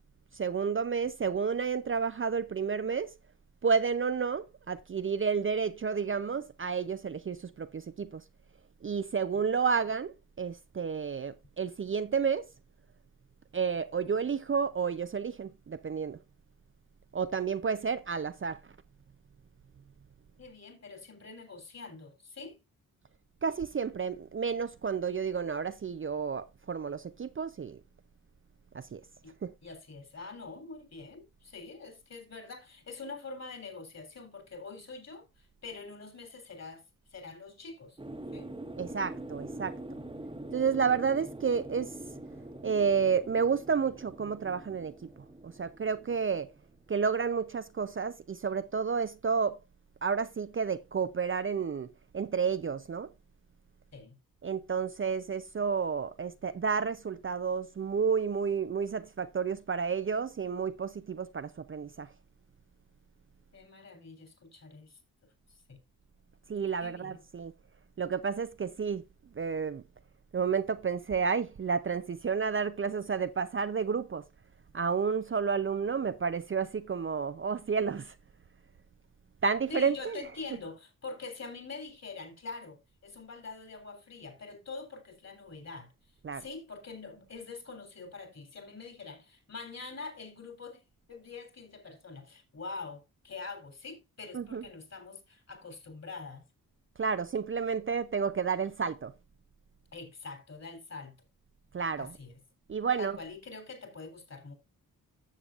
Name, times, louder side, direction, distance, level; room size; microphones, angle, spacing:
voice 1, 0.3-3.1 3.6-8.2 8.8-12.5 13.5-16.2 17.1-18.6 23.4-27.8 28.7-29.0 29.4-29.5 38.8-39.8 40.5-41.9 42.6-45.1 45.4-46.5 46.9-49.6 50.0-51.9 52.1-53.1 54.4-62.1 66.5-67.5 68.0-69.0 69.4-69.8 70.3-74.3 74.7-78.2 79.4-80.2 86.2-86.4 94.3-94.7 97.0-99.1 101.7-102.2 102.7-103.2, right 6 dB, 35° right, 0.5 m, -31 dB
voice 2, 20.4-22.6 29.2-29.3 29.6-36.8 37.1-38.0 38.3-38.5 53.9-54.2 63.5-65.0 65.7-65.8 66.8-67.2 79.7-85.9 86.3-90.8 91.1-96.4 99.9-101.2 102.0-102.3 103.0-104.5, left 4 dB, 45° left, 3.5 m, -45 dB
sound 1, 38.0-47.7, right 1 dB, 15° right, 1.2 m, -44 dB
14.5 x 6.9 x 2.4 m
cardioid pair, 80°, 36 cm